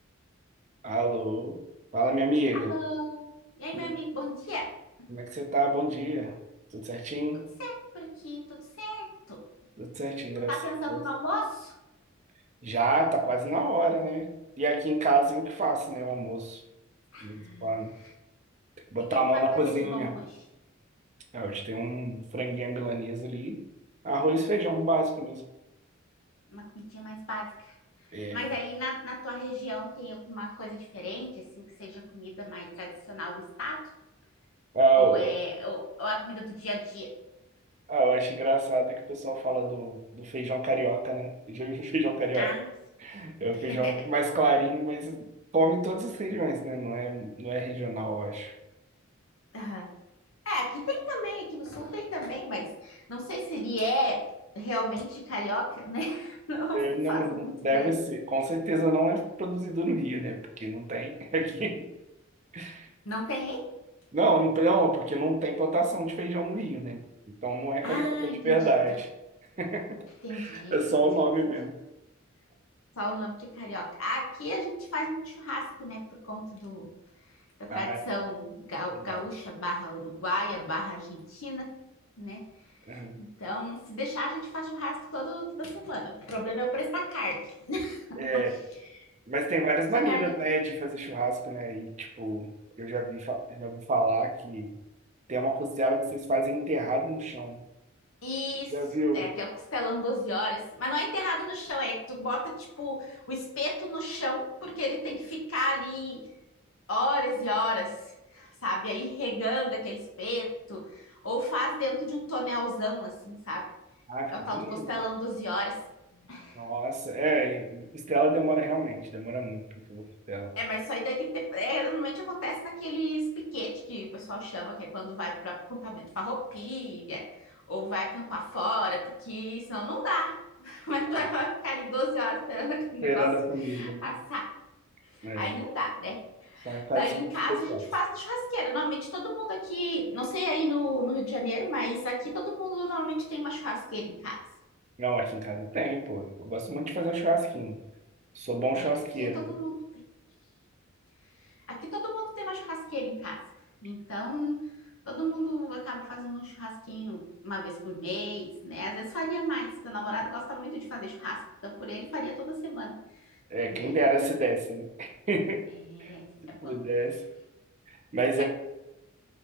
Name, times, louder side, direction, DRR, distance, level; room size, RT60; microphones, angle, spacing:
voice 1, 0.8-1.6 1.9-2.7 3.7-3.9 5.1-6.3 6.7-7.4 9.8-10.5 10.9-11.0 12.6-14.3 14.6-16.6 17.2-17.9 18.9-20.1 21.3-23.6 24.0-25.4 28.1-28.4 34.7-35.3 37.9-42.5 43.0-45.3 45.5-48.5 56.7-61.7 62.5-62.9 64.1-67.0 67.4-68.1 68.4-69.1 69.6-69.8 70.3-71.7 77.7-78.0 79.0-79.2 82.9-83.1 88.2-88.5 89.3-92.5 92.8-94.7 95.3-97.6 98.7-99.3 114.1-114.9 116.6-119.6 119.9-120.5 131.1-131.2 133.0-134.1 135.2-135.5 136.6-137.1 137.5-137.9 145.0-147.8 148.3-149.4 163.5-165.6 166.0-166.1 166.6-167.2 168.1-168.4, right 2 dB, 35° right, 3 dB, 0.6 m, -28 dB
voice 2, 2.6-4.7 7.3-9.4 10.4-11.7 17.1-17.7 19.1-20.3 26.5-27.5 28.3-33.8 35.0-37.1 42.3-42.7 43.7-44.1 49.5-49.9 50.4-54.2 54.5-57.9 63.0-63.6 67.8-68.6 70.2-71.0 73.0-76.9 77.6-81.7 82.2-82.4 83.2-88.4 88.9-89.1 89.9-90.3 98.2-98.7 99.1-106.3 106.9-107.9 108.3-113.7 114.3-115.8 116.3-116.6 120.6-133.3 133.7-134.5 135.2-136.2 136.5-144.4 148.7-148.9 149.2-150.0 151.7-153.4 153.8-154.6 155.1-162.9 163.7-164.0 165.7-166.8 168.4-168.5, left 1 dB, 90° left, 0 dB, 1.2 m, -33 dB
5.1 x 3.0 x 2.9 m, 0.92 s
head